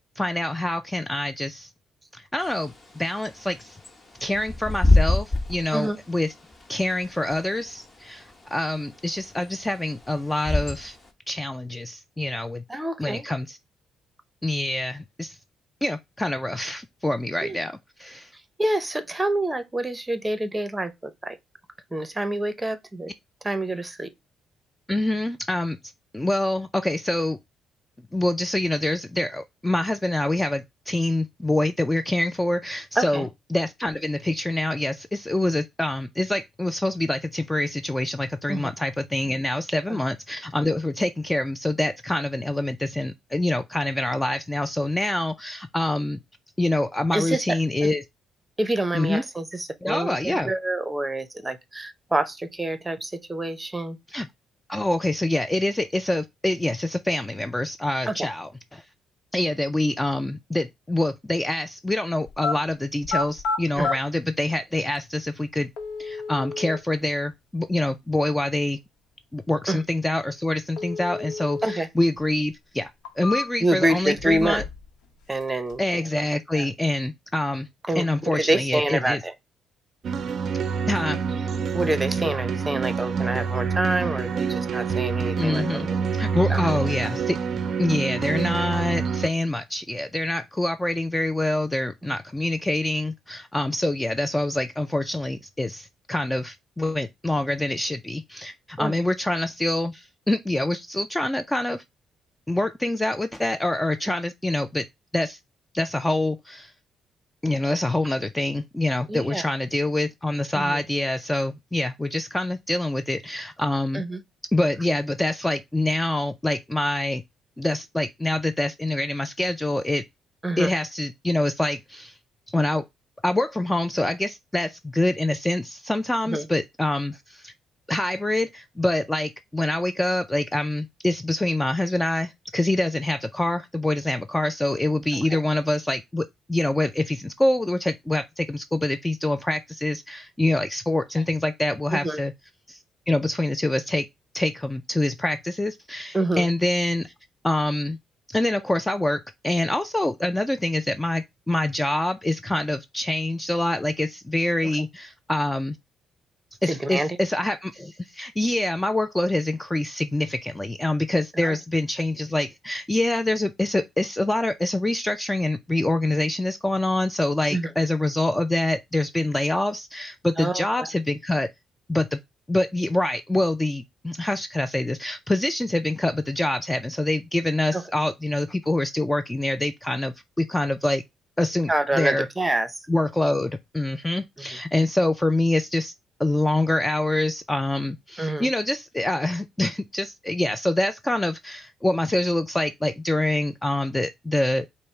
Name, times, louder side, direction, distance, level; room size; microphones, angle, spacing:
voice 1, 0.2-1.7 2.1-3.8 4.2-6.3 6.7-11.0 11.3-12.6 13.0-13.6 14.4-15.4 15.8-17.7 18.0-18.3 24.9-25.8 26.1-27.4 28.1-46.2 46.6-48.0 48.9-49.2 49.8-50.5 54.1-54.3 54.7-58.8 59.3-65.7 66.0-68.8 69.3-72.9 73.2-74.6 75.8-77.7 78.0-79.2 80.9-81.2 85.4-85.9 86.1-87.4 87.8-101.8 102.5-104.9 105.1-105.4 105.7-106.7 107.4-114.0 114.5-117.2 117.6-120.0 120.6-122.2 122.5-122.8 123.2-127.5 127.9-142.3 142.7-142.8 143.1-144.1 144.3-147.1 147.4-148.0 148.3-155.8 156.6-171.5 171.9-172.2 172.5-181.0 181.4-182.3 182.9-185.9 186.2-194.7, left 1 dB, 10° left, 0.3 m, -25 dB
Bird / Wind, 2.4-11.1, left 2 dB, 30° left, 1.1 m, -26 dB
voice 2, 12.7-13.3 17.4-17.6 18.6-21.4 21.9-23.1 23.4-24.1 32.9-33.3 38.5-38.7 39.9-40.0 47.1-47.9 48.6-54.0 58.1-58.3 63.8-64.0 69.7-69.8 71.6-71.9 73.6-74.6 75.3-76.3 76.5-76.7 77.8-79.3 81.7-86.0 86.3-86.9 98.8-98.9 108.0-108.1 109.1-109.4 110.5-110.8 113.9-114.2 120.4-120.7 126.2-126.5 135.3-135.4 141.9-142.2 146.1-146.5 156.6-157.2 161.3-161.6 167.5-167.7 170.4-170.9 177.7-177.8 181.7-182.9 184.4-184.5 188.2-188.5, right 1 dB, 15° right, 0.7 m, -27 dB
sound 1, 62.3-62.6 63.0-64.0 64.9-65.0 65.8-66.8 70.8-71.8 72.2-72.3 72.9-73.8 74.2-74.9 75.2-75.8, left 4 dB, 90° left, 0.8 m, -30 dB
sound 2, 80.0-89.3, right 6 dB, 55° right, 0.4 m, -27 dB
5.4 x 2.1 x 4.3 m
cardioid pair, 90°, 0 cm